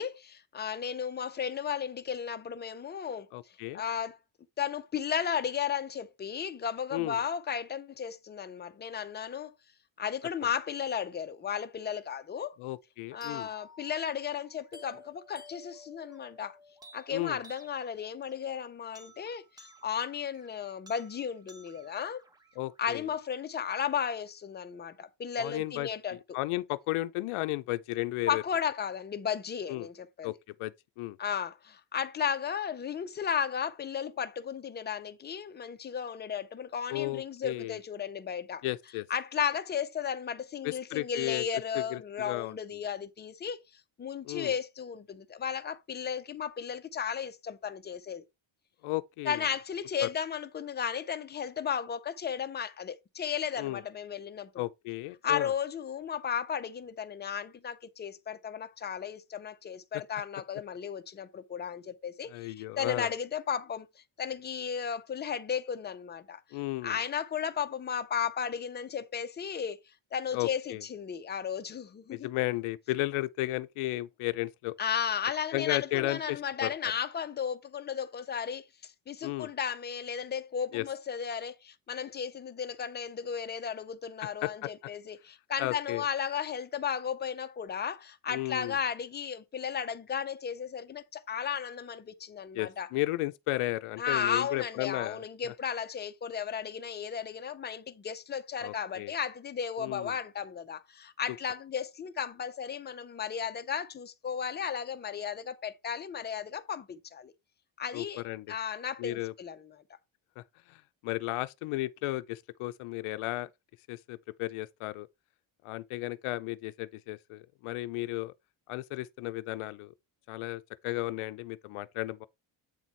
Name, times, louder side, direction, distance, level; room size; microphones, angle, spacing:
voice 1, 0.0-3.3 3.7-4.2 4.6-9.5 10.0-12.6 13.1-16.6 16.9-22.2 22.8-26.2 28.3-30.4 31.2-38.6 39.1-43.6 44.0-48.2 49.3-54.5 55.2-66.4 66.8-69.8 70.1-72.3 74.8-92.9 94.0-107.3 107.8-109.8, left 7 dB, 20° left, 0.5 m, -34 dB
voice 2, 3.3-3.8 6.9-7.2 12.6-13.5 17.1-17.4 22.6-23.0 25.4-28.4 29.7-29.9 30.2-30.3 30.6-31.2 36.9-37.8 38.6-39.0 40.6-41.5 41.7-42.6 44.2-44.5 48.8-49.4 50.0-50.1 53.6-53.8 54.6-55.5 62.3-63.1 66.5-67.0 70.3-70.8 72.1-74.8 75.5-76.7 79.2-79.5 80.7-80.8 84.4-84.7 85.6-86.0 88.3-88.8 92.5-95.5 98.6-99.1 99.8-100.1 107.9-108.5 109.0-109.3 110.4-113.5 113.9-115.1 115.6-118.3 118.7-119.9 120.3-122.3, left 18 dB, 85° left, 0.6 m, -34 dB
sound 1, 13.2-23.2, left 1 dB, 10° right, 0.8 m, -55 dB
8.3 x 4.1 x 4.4 m
cardioid pair, 170°, 49 cm